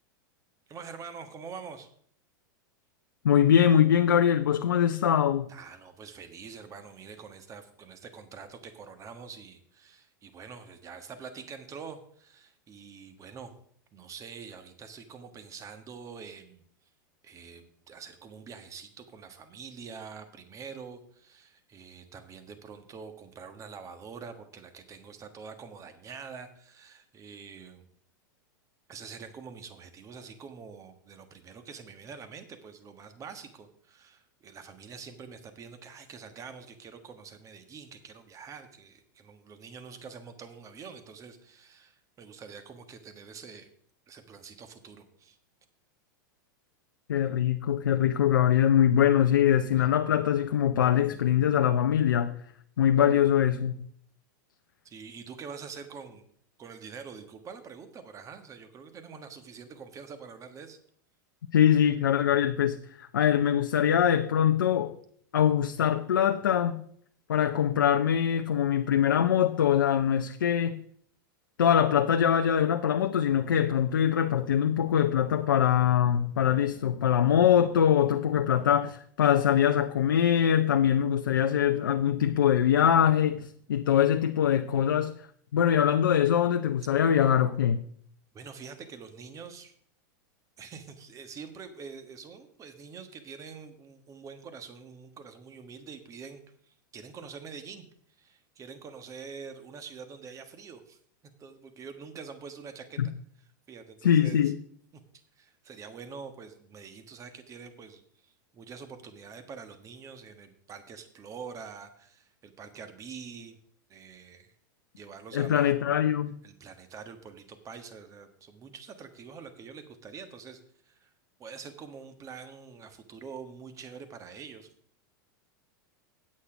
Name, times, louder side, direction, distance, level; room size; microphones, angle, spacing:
voice 1, 0.7-1.9 5.5-13.5 13.9-16.6 17.2-27.8 28.9-43.7 44.1-45.4 49.8-49.9 54.8-56.3 56.6-60.8 88.3-89.7 90.6-97.8 98.2-101.0 101.4-103.0 103.7-104.5 104.9-105.0 105.4-113.6 113.9-114.5 115.0-115.8 116.4-120.6 120.8-121.1 121.4-124.7, right 6 dB, 30° right, 1.5 m, -45 dB
voice 2, 3.2-5.5 47.1-52.3 52.8-53.7 61.5-64.9 65.3-66.8 67.3-70.8 71.6-85.1 85.5-87.8 103.0-103.1 104.0-104.6 115.3-116.3, left 9 dB, 85° left, 0.6 m, -23 dB
8.8 x 8.3 x 5.1 m
hypercardioid pair, 105°, 11 cm